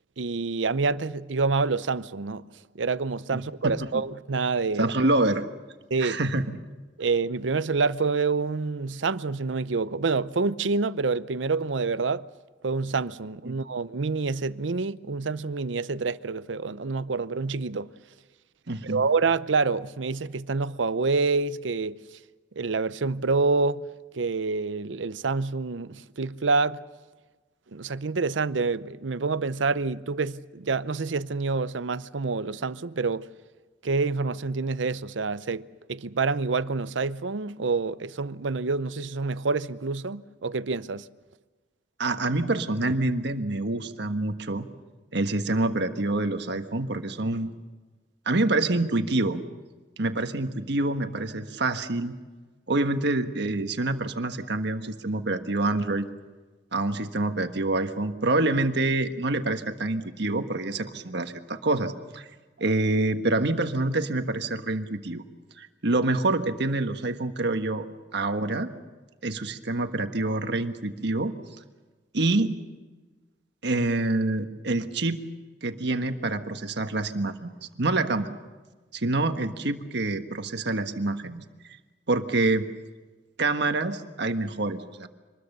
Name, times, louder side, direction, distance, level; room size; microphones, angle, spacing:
voice 1, 0.2-2.5 2.7-4.9 5.9-6.2 7.0-12.3 12.6-17.9 18.8-22.0 22.6-23.8 24.1-26.8 27.7-33.3 33.8-41.1, right 4 dB, 85° right, 0.7 m, -27 dB
voice 2, 4.8-5.4 6.0-6.6 13.4-13.5 18.7-19.0 42.0-44.7 45.1-47.5 48.2-49.4 50.0-52.1 52.7-56.1 56.7-62.3 62.6-65.2 65.6-67.9 68.1-68.7 69.2-71.3 72.1-72.6 73.6-75.2 75.6-78.3 78.9-81.4 82.1-82.6 83.4-85.1, right 2 dB, 65° right, 1.5 m, -26 dB
25.5 x 21.0 x 6.8 m
head